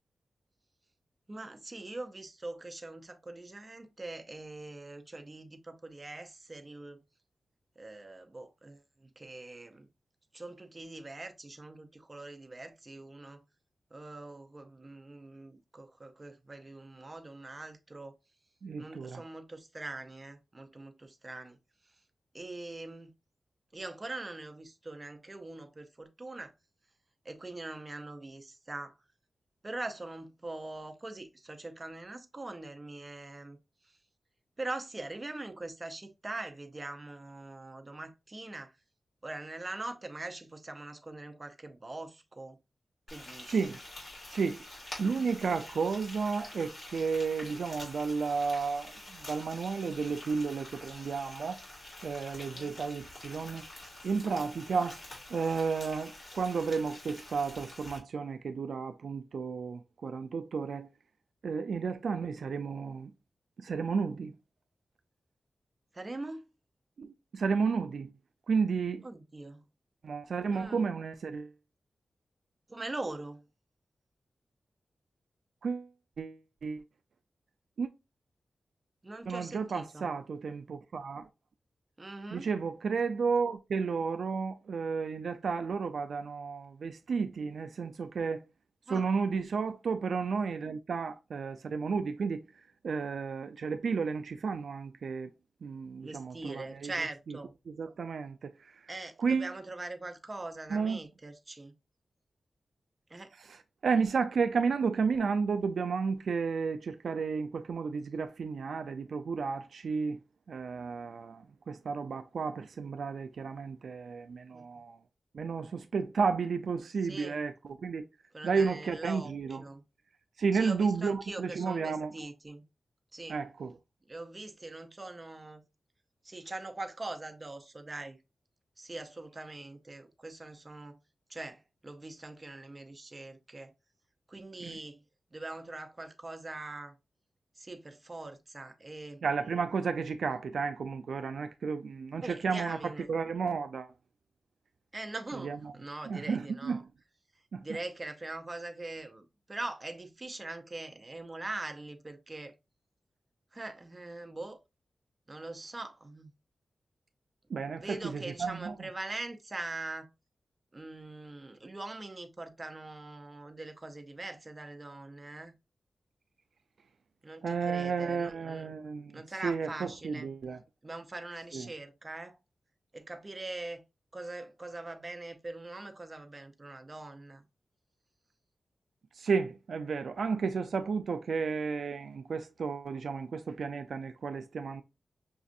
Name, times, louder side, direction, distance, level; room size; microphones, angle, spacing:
voice 1, 1.3-7.0 7.8-9.9 10.3-13.4 13.9-18.2 18.8-21.6 21.8-21.9 22.3-23.1 23.7-26.5 27.2-29.0 29.6-33.6 33.8-34.0 34.6-38.8 39.2-42.6 43.1-43.8 52.5-52.8 65.9-66.4 69.0-69.6 70.5-70.9 72.7-73.4 79.0-80.1 82.0-82.5 88.9-89.1 96.0-97.5 98.9-101.7 103.1-103.3 114.5-114.7 117.0-117.4 118.3-119.8 120.5-122.6 123.1-123.5 124.1-125.6 126.2-128.2 128.8-131.0 131.3-133.7 134.3-135.0 135.3-137.0 137.5-139.2 140.2-140.3 142.2-143.1 144.9-146.8 147.6-152.5 153.5-154.6 155.3-156.3 157.8-160.1 160.7-165.5 167.2-168.9 169.1-170.4 170.8-172.4 172.9-173.8 174.1-177.4, right 2 dB, 30° right, 0.7 m, -42 dB
voice 2, 18.6-19.2 43.5-43.8 44.3-44.6 45.0-51.6 52.0-53.6 54.0-55.0 55.3-60.9 61.4-63.1 63.6-64.3 67.0-68.1 68.5-69.0 70.0-71.5 75.6-75.9 76.2-76.8 77.8-77.9 79.3-81.3 82.3-88.4 88.9-92.4 92.8-95.3 95.6-96.9 97.8-98.8 99.2-99.5 100.7-101.0 103.5-103.6 103.8-110.2 110.5-115.0 115.3-117.5 117.8-118.0 118.4-119.6 120.4-122.1 123.3-123.7 134.6-134.8 139.2-143.9 145.4-145.6 146.1-146.8 147.5-147.6 157.5-158.7 167.4-170.6 171.5-171.7 179.2-184.8, right 5 dB, 80° right, 0.3 m, -32 dB
Frying (food), 43.1-58.0, left 1 dB, 45° left, 2.1 m, -47 dB
6.0 x 2.4 x 2.6 m
wide cardioid pair, 85°, 0 cm